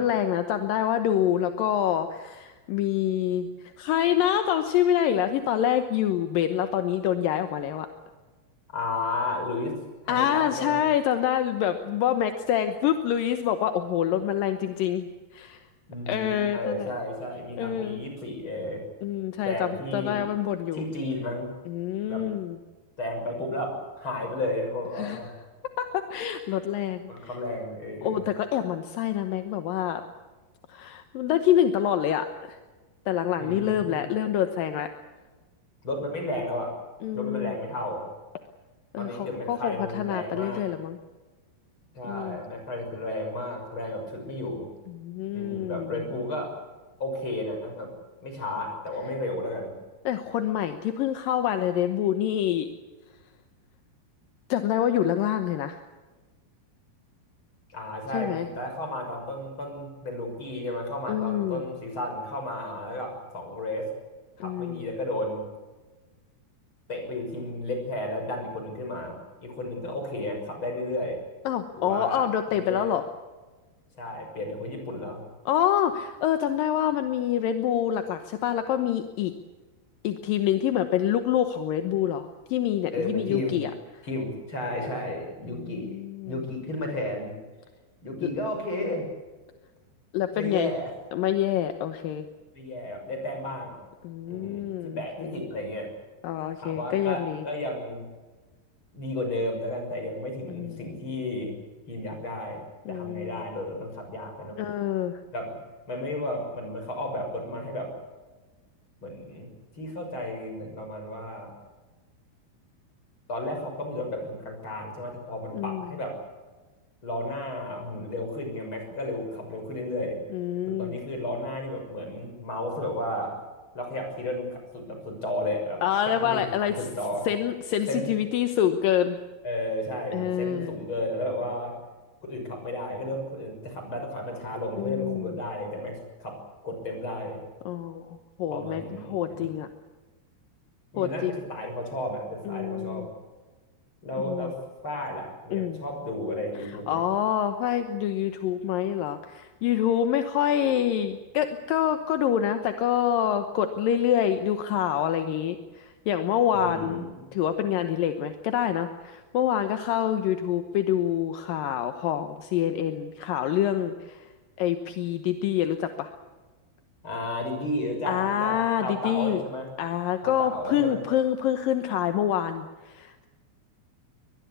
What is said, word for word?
แรงนะจำได้ว่าดูแล้วก็มีใครนะจำชื่อไม่ได้อีกแล้วที่ตอนแรกอยู่เบนซ์แล้วตอนนี้โดนย้ายออกมาแล้วอะอ่าลุยส์แฮอ่ามิลตันใช่ไหมใช่จำได้แบบว่าแม็กซ์แซงปุ๊บลุยส์บอกว่าโอ้โหรถมันแรงจริงอืๆเออมเออนั่นแหละใช่ใช่มีเออหนังปียี่สิบสี่เอออืมใช่แซงที่จำจำได้ว่ามันบ่นอยู่ที่จีนมันอืแบบมแซงไปปุ๊บแล้วหายไปเลยบอกว่ารถแรงมันเขาแรงเอโอ้อแต่ก็แอบหมั่นไส้นะแม็กแบบว่าได้ที่หนึ่งตลอดเลยอะแต่หลังอืๆนี่เริ่มแล้วเริ่มโดมนแซงแล้วรถมันไม่แรงแล้วอะอืรถมันแรงไม่เท่ามเออเขาตอนนี้เดี๋ยวแมคก็คงพัฒลาเรนมันนาไปเรื่แรงมาก อยๆแหละมั้งใช่อืมแมคลาเรนคือแรงมากแรงแบบถึงไม่อยู่อือืมแบบเรดบูลก็มโอเคนะแบบไม่ช้าแต่ว่าไม่เร็วแล้วกันแต่คนใหม่ที่เพิ่งเข้ามาในเรดบูนี่จำได้ว่าอยู่ล่างๆเลยนะอ่าใช่ใช่ไหมแต่เข้ามาตอนต้นต้นเป็นลูกี้ใช่ไหมเข้าอืมาตอนต้นมซีซั่นเข้ามาแล้วก็สองเรสอืขับไม่ดีแล้วก็มโดนเตะไปอยู่ทีมเล็กแทนแล้วดันอีกคนหนึ่งขึ้นมาอีกคนหนึ่งก็โอเคขับได้เรื่อยอ้าวอ๋อๆถือว่าอ้าวโดนเตะโอเคไปแล้วเหรอใช่เปลี่ยนเป็นคนญี่ปุ่นแล้วอ๋อเออจำได้ว่ามันมีเรดบูหลักๆใช่ป่ะแล้วก็มีอีกอีกทีมหนึ่งที่เหมือนเป็นลูกๆของเรดบูเหรอที่มีเนี่ยเออที่มีเป็นทีมยูกิอ่ะทีมใช่ใช่ยูอืกิยูกิขึ้นมาแทนยูกิก็โอเคแล้วเป็นไงไม่แย่ไม่แย่โอเคไม่แย่ได้แต้มบ้างอือืมมสิบแปดที่สิบอะไรเงี้ยอ๋อโอเคถามว่าก็ก็ยังดีก็ยังดีกว่าเดิมแล้วกันแต่ยังไม่ถึงอืสิ่งมที่ทีมอยากได้อืจะทำไงได้โดยรถมมันขับยากนะเอมันอแบบมันไม่ว่ามันมันเขาออกแบบรถมาให้แบบเหมือนที่เข้าใจเหมือนประมาณว่า ตอนแรกเขาก็มีรถแบบกลางๆใช่ไหมแต่พอมันปรับอืมให้แบบล้อหน้าหมุนเร็วขึ้นเนี่ยแม็กก็เร็วขับเร็วขึ้นเรื่อยอืๆแต่ตอนนี้คือม ล้อหน้านี่แบบเหมือนเมาส์แบบว่าเราขยับทีละขับสุดแบบสุดจอเลยแบบอ่าขยัเรียกว่าอะไรอะไรบนิดนึงขับสุดจอเซนเซนเส้นซิทิวิตี้สูงเกินเออใช่เเส้นมันสูงออเกินแล้วแบบว่าคนอื่นขับไม่ได้ก็เรื่องคนอื่นจะขับได้ต้องขับมันช้าลงอืเพื่อให้มันคุมรถได้มแต่แม็กขับกดเต็มได้อ๋อโหประมาแม็กณนี้โหดจริงอ่ะโหมันดจริงน่าจะเป็นสไตล์ที่เขาชอบแบบเป็นสอืไตล์ที่เขาชอบมแล้วอืแล้วมฝ้ายล่ะอืม ยังชอบดูอะไรใน YouTube อ๋อไหม ฝ้ายดู YouTube ไหมเหรอ YouTube ไม่ค่อยก็ก็ก็ดูนะ แต่ก็กดเรื่อยๆดูข่าวอะไรอย่างนี้ อย่างเมื่ออืวานถือมว่าเป็นงานอดิเรกไหมก็ได้นะ เมื่อวานก็เข้า YouTube ไปดูข่าวของ ซี เอ็น เอ็น ข่าวเรื่องไอพีดิดดี้รู้จักปะ อ่าดีดีรู้จัอ่ากรู้จักข่าวเก่าดิดดี้เลยใช่ไหมอ่าก็ข่าวเก่าเลยเพิ่งใช่ไหมเพิ่งเพิ่งขึ้นทรายเมื่อวาน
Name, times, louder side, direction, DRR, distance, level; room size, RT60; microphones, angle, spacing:
voice 1, 0.0-7.9 10.1-15.6 16.1-16.9 17.6-18.0 19.0-20.8 21.7-22.6 25.0-25.2 25.8-27.0 28.0-30.0 30.7-32.6 33.1-34.9 37.0-37.6 38.9-41.0 42.1-42.4 44.9-46.0 50.1-52.7 54.5-55.8 58.1-58.5 61.1-61.6 64.4-64.8 71.5-73.0 75.5-79.3 80.0-83.7 85.5-86.3 88.2-88.3 90.1-90.7 91.1-92.3 94.0-95.3 96.2-97.4 100.5-101.0 102.9-103.4 104.6-105.2 115.5-115.8 120.3-121.0 125.8-126.7 127.3-129.2 130.1-130.8 134.8-135.4 137.7-139.7 141.0-141.4 142.5-143.1 144.3-144.5 145.5-145.8 146.6-164.3 164.6-166.1 168.1-169.4 169.8-173.3, left 10 dB, 70° left, 8 dB, 2.4 m, -26 dB
voice 2, 8.7-9.7 10.0-10.8 15.9-18.8 19.5-20.2 20.7-21.5 22.1-22.2 23.0-25.4 27.1-28.2 33.4-34.0 35.8-36.7 37.1-38.0 39.0-40.7 42.0-44.7 45.3-46.5 47.0-47.9 48.2-49.7 57.7-63.9 64.4-65.4 66.9-71.2 71.8-73.0 74.0-75.2 82.9-83.6 84.0-87.3 88.0-89.1 90.3-90.9 92.5-93.8 94.3-95.9 96.6-98.1 98.9-101.6 101.9-104.6 105.3-105.5 105.9-107.9 109.0-109.5 109.8-111.5 113.3-116.2 117.0-120.2 120.7-123.3 123.7-127.3 127.9-128.1 129.4-131.7 132.2-136.4 136.6-137.4 138.5-139.5 140.9-143.1 144.0-144.6 144.8-147.0 156.5-157.1 167.0-169.7 170.2-171.0, left 1 dB, 30° left, 4 dB, 6.7 m, -33 dB
23.5 x 21.0 x 8.4 m, 1.3 s
omnidirectional pair, 5.0 m